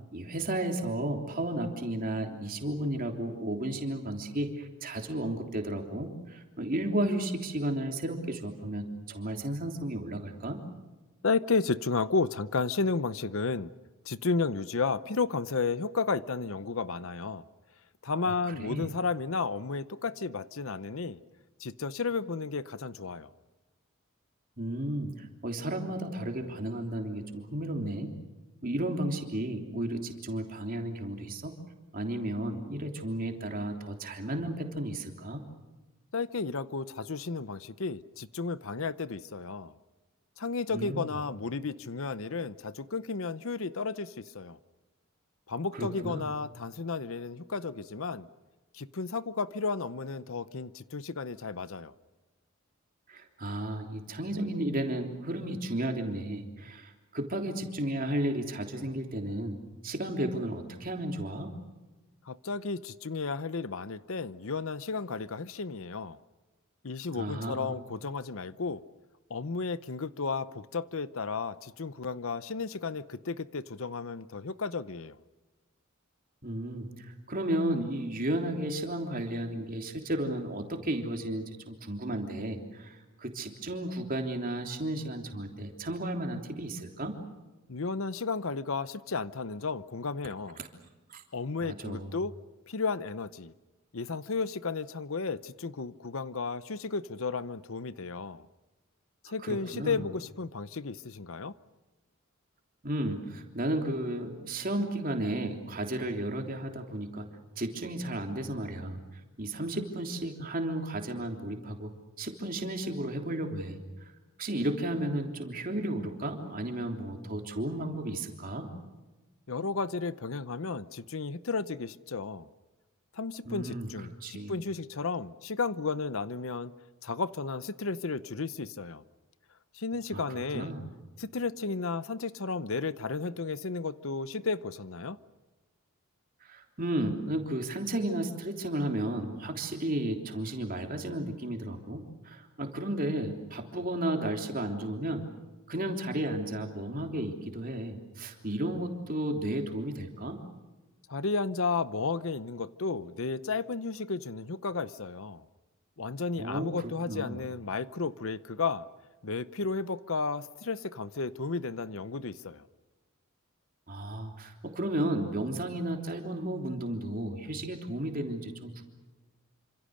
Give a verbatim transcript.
이 회사에서 파워나핑이나 이십오 분이라고 오 분 쉬는 방식이 자주 언급되더라고. 어, 일과 휴식 시간을 새롭게 조합하면 정말 생산성이 올라갈까? 짧게 집중하고 잠깐 쉬는 방식은 집중력 유지와 피로 감소에 효과가 있다는 연구가 많아요. 아, 다만 모든 그래. 사람이나 업무에 똑같이 맞진 않으니 직접 실험해 보는 게 가장 좋아요. 음, 어, 이 사람마다 다르게 반응한다는 게 좀 흥미롭네. 뭐 이런 방식이 오히려 집중을 방해하는 경우도 있어? 아니면 일의 종류에 따라 더 잘 맞는 패턴이 있을까? 짧게 일하고 자주 쉬는 방식이 집중을 방해할 때도 있어요. 창의적이거나 음. 몰입이 중요한 일은 자주 끊기면 효율이 떨어질 수 있어요. 그렇구나. 반복적이거나 단순한 일에는 효과적이지만 깊은 사고가 필요한 업무는 더 긴 집중 시간이 잘 맞아요. 아, 이 창의적인 일에는 흐름이 중요하겠네. 급하게 집중해야 할 일이 자주 생길 때는 시간 배분을 어떻게 하면 좋아? 갑자기 집중해야 할 일이 많을 땐 유연한 시간 관리가 핵심이에요. 이십오 분처럼 아하, 고정하지 말고 업무의 긴급도와 복잡도에 따라 집중 구간과 쉬는 시간을 그때그때 조정하면 더 효과적이에요. 음, 그러면 이 유연하게 시간 관리하는 게 실제로는 어떻게 이루어지는지 좀 궁금한데, 그 집중 구간이나 쉬는 시간 정할 때 참고할 만한 팁이 있을까? 유연한 시간 관리가 쉽지 않다는 점 공감해요. 업무의 맞아. 긴급도, 필요한 에너지, 예상 소요 시간을 참고해 집중 구, 구간과 휴식을 조절하면 도움이 돼요. 최근 시도해보고 그렇구나. 싶은 방식이 있으신가요? 음, 나는 그 시험 기간에 과제를 여러 개 하다 보니까 집중이 잘 안 돼서 말이야. 이 삼십 분씩 한 과제만 몰입하고 십 분 쉬는 식으로 해보려고 해. 혹시 이렇게 하면은 좀 효율이 오를까? 아니면 뭐 더 좋은 방법이 있을까? 여러 가지를 병행하면 집중이 흐트러지기 쉽죠. 삼십 분 음, 집중, 십 분 그렇지. 휴식처럼 시간 구간을 나누면 작업 전환 스트레스를 줄일 수 있어요. 쉬는 아, 시간에 그렇구나. 스트레칭이나 산책처럼 뇌를 다른 활동에 쓰는 것도 시도해 보셨나요? 음, 그 산책이나 스트레칭을 하면 확실히 정신이 맑아지는 느낌이더라고. 아, 그런데 바쁘거나 날씨가 안 좋으면 그냥 자리에 앉아 멍하게 있기도 해. 이런 것도 뇌에 도움이 될까? 자리에 앉아 멍하게 있는 것도 뇌에 짧은 휴식을 주는 효과가 있어요. 완전히 오, 아무것도 하지 그렇구나. 않는 마이크로 브레이크가 뇌 피로 회복과 스트레스 감소에 도움이 된다는 연구도 있어요. 아, 어, 그러면 명상이나 짧은 호흡 운동도 휴식에 도움이 되는지 좀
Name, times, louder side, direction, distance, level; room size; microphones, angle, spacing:
voice 1, 0.1-10.6 18.2-18.9 24.6-28.1 28.6-31.5 31.9-35.4 40.7-41.1 45.7-46.3 53.1-59.6 59.8-61.5 67.1-67.7 76.4-87.2 91.1-91.2 91.6-92.1 99.4-100.0 102.8-107.3 107.6-109.0 109.4-111.9 112.2-113.8 114.4-118.7 123.4-123.9 124.2-124.5 130.1-130.2 130.5-130.9 136.5-145.2 145.7-150.4 156.4-157.3 163.9-168.8, right 1 dB, 40° right, 3.4 m, -33 dB
voice 2, 11.2-13.7 14.1-17.4 18.0-21.2 21.6-23.3 36.1-39.7 40.4-44.6 45.5-48.3 48.7-51.9 62.3-66.2 66.8-68.8 69.3-75.2 87.7-90.6 91.3-92.3 92.7-93.5 93.9-98.4 99.2-101.5 119.5-122.5 123.1-126.7 127.0-129.0 129.7-130.7 131.2-135.2 151.1-155.4 156.0-158.8 159.2-162.6, left 4 dB, 65° left, 0.8 m, -33 dB
27.5 x 26.5 x 6.5 m
head